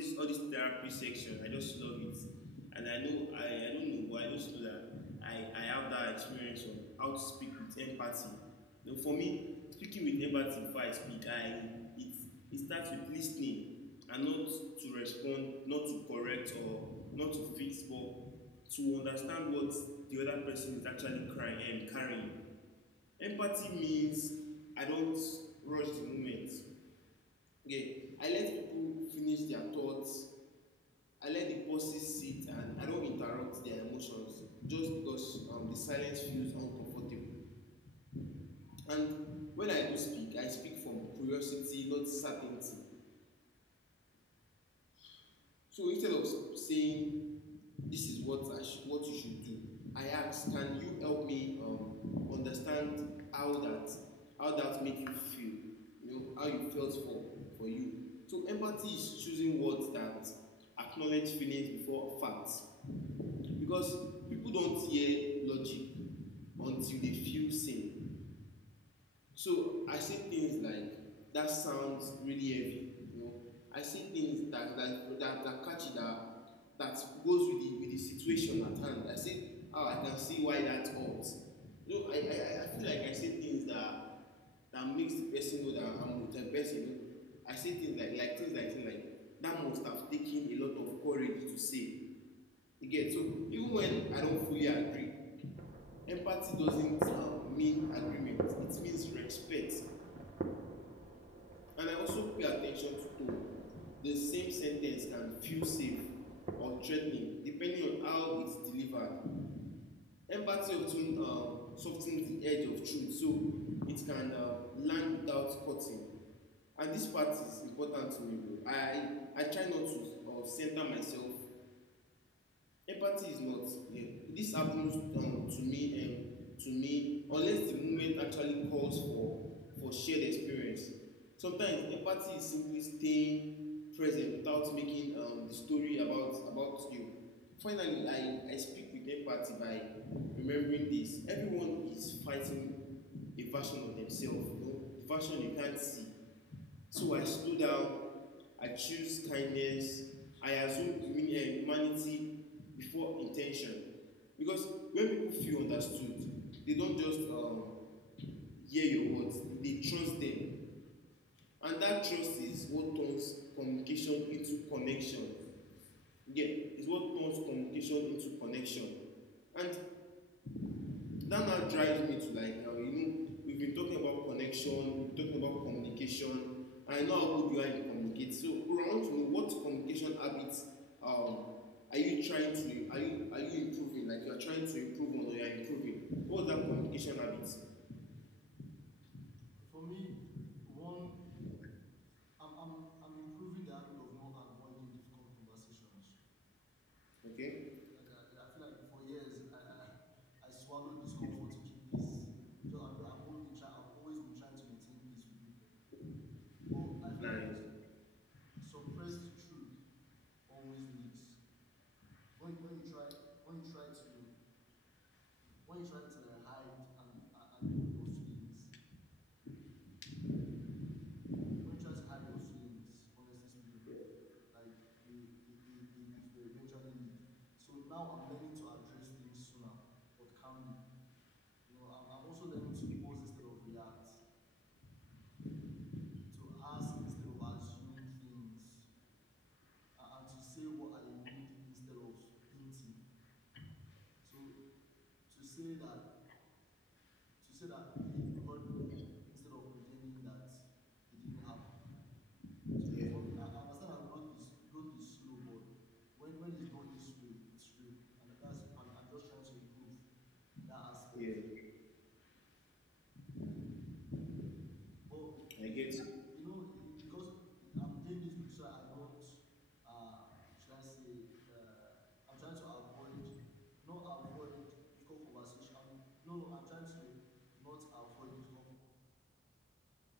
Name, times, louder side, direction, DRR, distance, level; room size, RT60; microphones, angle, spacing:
voice 1, 0.0-2.3 2.7-8.3 8.8-9.4 9.8-11.7 12.0-13.6 14.1-18.1 18.7-19.8 20.1-22.3 23.2-24.4 24.8-26.6 27.6-27.9 28.2-30.3 31.2-37.4 38.1-38.3 38.9-42.8 45.0-45.3 45.7-47.1 47.8-54.0 54.4-55.6 56.0-58.0 58.3-60.3 60.8-66.2 66.5-68.1 69.4-70.9 71.3-76.2 76.8-79.4 79.7-84.0 84.7-87.0 87.4-89.0 89.4-91.9 92.8-95.1 95.4-95.5 95.9-99.8 101.8-103.4 104.0-106.1 106.6-109.6 110.3-116.0 116.8-121.3 122.9-130.9 131.4-133.5 133.9-137.1 137.6-142.8 143.1-146.1 146.9-148.0 148.6-150.1 150.3-152.3 152.7-153.8 154.4-157.7 158.2-160.5 161.6-165.3 166.3-168.9 169.5-169.8 170.4-176.5 176.9-180.7 181.0-181.4 181.9-187.6 187.9-188.0 188.6-188.7 189.1-189.2 191.4-191.5 197.2-197.6 201.9-202.0 202.6-202.7 206.0-206.2 206.6-207.5 217.6-218.2 219.5-219.6 220.0-221.7 223.9-224.0 232.5-232.9 235.4-236.2 236.7-236.9 237.4-237.5 243.5-243.6 248.0-248.3 248.7-248.9 251.2-251.3 252.4-253.2 261.2-261.4 263.3-264.5 265.6-266.0 273.1-273.2, left 1 dB, 70° left, 3 dB, 0.9 m, -38 dB
sound 1, 95.6-106.8, right 2 dB, 40° right, 0.7 m, -45 dB
voice 2, 189.5-190.3 190.6-191.3 192.4-196.2 197.9-202.2 202.6-205.7 206.7-207.5 208.6-209.8 210.5-211.4 212.4-214.3 215.4-218.7 221.7-223.9 224.5-224.8 225.0-227.1 227.6-229.8 230.2-230.8 231.7-234.2 236.3-239.1 239.9-243.0 244.2-244.6 245.3-246.1 247.4-248.9 249.3-250.7 251.1-252.0 252.9-255.7 256.1-260.0 260.6-261.3 265.1-266.0 266.3-269.4 269.8-270.3 270.6-272.0 272.3-273.3 273.8-274.6 274.9-277.2 277.5-278.7, equal, 20° right, -3 dB, 1.5 m, -54 dB
7.6 x 3.7 x 6.5 m, 1.4 s
head